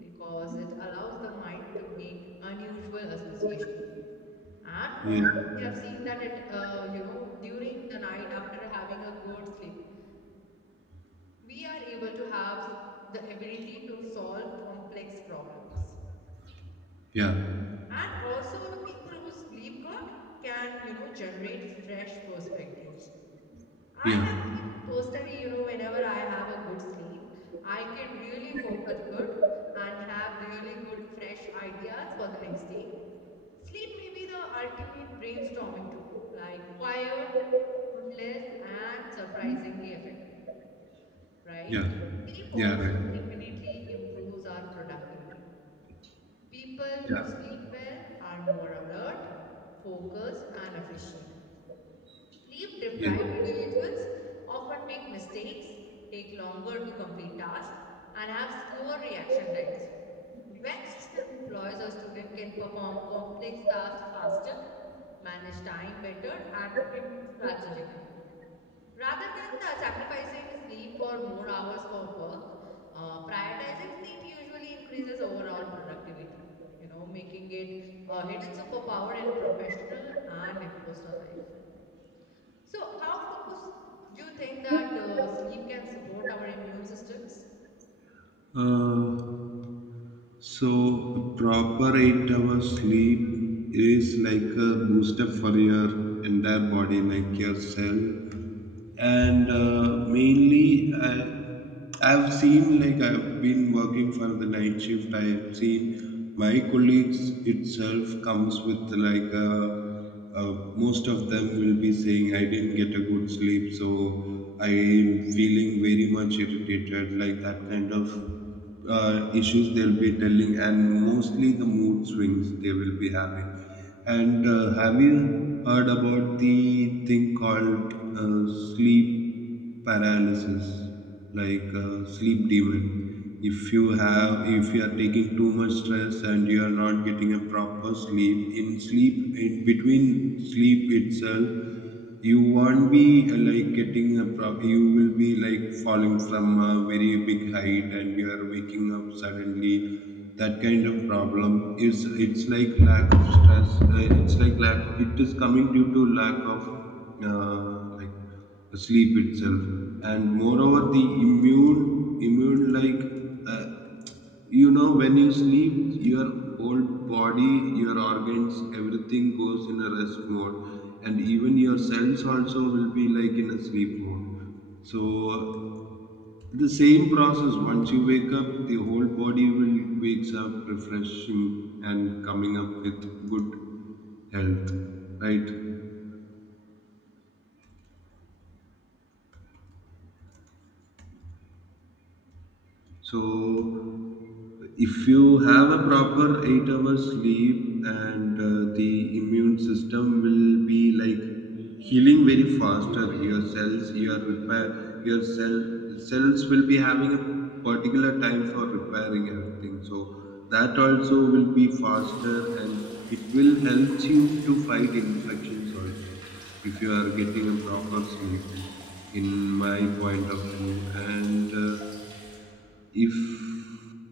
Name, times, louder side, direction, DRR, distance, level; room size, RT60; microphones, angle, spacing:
voice 1, 0.0-2.1 2.4-3.6 4.6-9.7 11.4-12.6 13.1-15.8 17.9-20.0 20.4-23.1 23.9-29.3 29.7-32.9 33.7-36.1 36.3-37.3 37.9-40.4 41.4-41.8 42.3-45.4 46.5-49.2 49.8-51.3 52.4-53.9 54.5-55.5 56.1-57.7 58.1-59.7 60.5-64.6 65.2-68.1 69.0-76.5 76.8-77.7 78.1-81.4 82.7-83.7 84.1-87.4, left 2 dB, 55° left, 3 dB, 4.3 m, -38 dB
voice 2, 17.1-17.5 24.0-24.3 25.9-26.0 28.5-28.8 29.4-29.5 35.4-35.5 37.5-37.6 39.4-39.6 41.7-41.9 42.5-43.0 43.9-44.0 47.1-47.2 53.0-53.2 59.3-59.4 64.2-64.4 67.4-67.6 79.4-79.5 81.4-81.5 84.7-84.8 88.5-89.2 90.4-98.2 99.0-101.3 102.0-105.9 106.4-109.8 110.3-114.2 114.6-118.2 118.8-123.5 124.1-125.3 125.6-127.9 128.1-129.1 129.9-130.7 131.3-132.9 133.4-141.5 142.2-149.8 150.4-156.7 157.2-158.1 158.7-159.7 160.0-163.1 163.5-163.7 164.5-170.6 171.0-174.2 174.9-175.5 176.5-181.5 181.8-183.6 184.3-184.7 185.2-185.6 193.0-193.7 194.8-201.2 201.5-207.2 207.6-210.2 210.5-212.8 213.1-216.2 216.6-218.5 219.1-221.9 222.9-223.5, right 1 dB, 75° right, 4 dB, 1.9 m, -23 dB
sound 1, 211.9-222.4, right 1 dB, 30° right, 7.3 m, -46 dB
29.0 x 28.5 x 6.1 m, 2.8 s
head